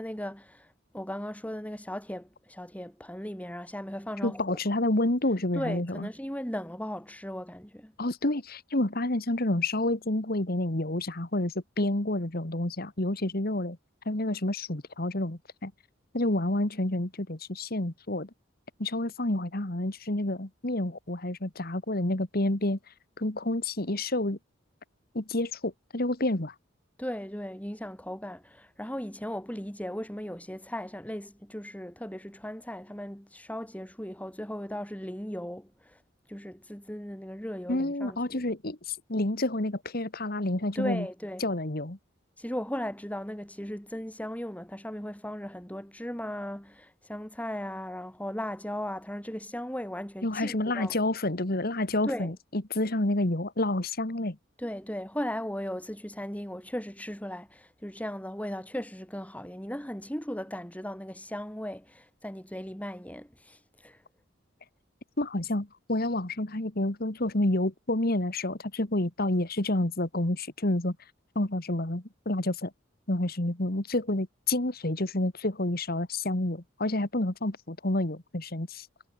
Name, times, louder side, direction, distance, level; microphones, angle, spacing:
voice 1, 0.0-4.6 5.5-7.9 27.0-36.0 36.3-38.4 40.7-41.4 42.4-50.9 52.0-52.3 54.6-64.0, equal, 5° left, 5.9 m, -37 dB
voice 2, 4.2-6.1 8.0-13.8 14.1-15.7 16.1-18.3 18.8-22.8 23.2-24.4 25.1-26.5 37.7-41.1 41.4-42.0 50.2-54.4 65.2-71.0 71.4-72.7 73.1-78.9, left 1 dB, 50° left, 2.1 m, -29 dB
head